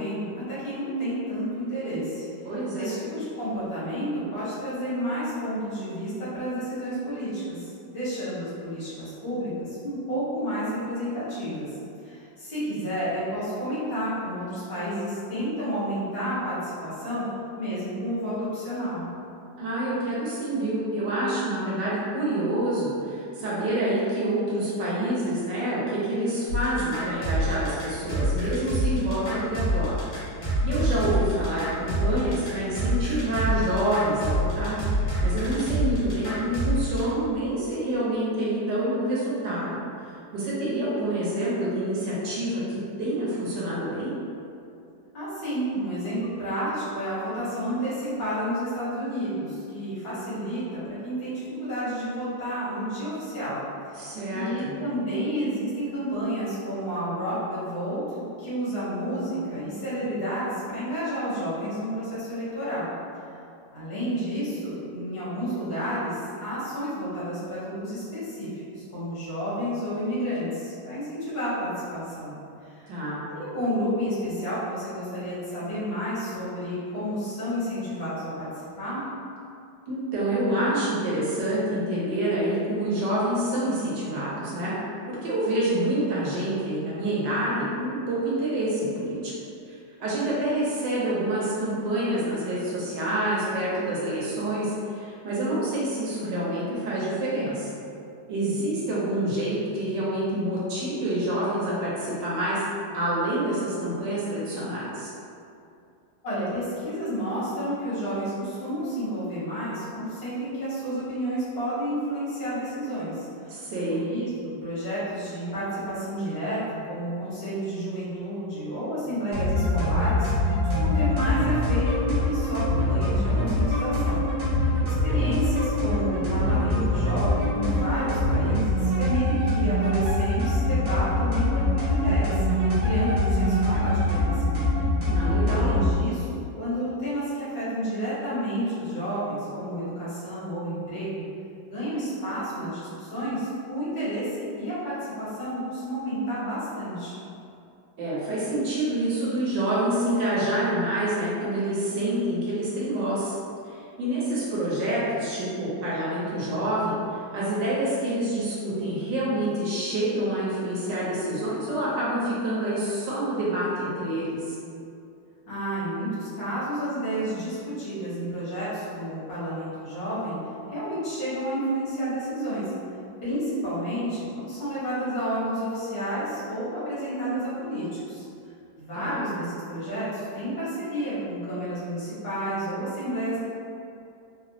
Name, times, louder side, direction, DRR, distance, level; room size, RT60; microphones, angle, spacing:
voice 1, 0.0-2.3 2.8-11.7 12.0-17.3 17.6-19.0 45.1-53.6 53.9-54.0 54.3-62.9 63.7-72.3 72.6-72.9 73.3-78.5 78.8-79.0 106.2-124.7 125.0-132.5 132.8-134.6 135.5-141.2 141.7-147.1 165.5-170.4 170.7-172.7 173.2-178.2 178.8-183.4, equal, 70° left, -11 dB, 1.9 m, -30 dB
voice 2, 2.4-2.9 19.6-30.0 30.6-44.1 54.0-54.7 72.9-73.2 79.9-84.8 85.1-89.3 89.7-97.7 98.3-102.6 102.9-105.1 113.5-114.0 135.0-135.8 148.0-153.3 153.7-164.6 178.9-179.3, right 1 dB, 70° right, -7 dB, 1.4 m, -27 dB
sound 1, 26.5-37.0, equal, 90° left, 1.7 m, -26 dB
sound 2, 119.3-135.9, left 1 dB, 40° right, 0.8 m, -24 dB
4.2 x 2.0 x 2.7 m, 2.6 s
omnidirectional pair, 2.0 m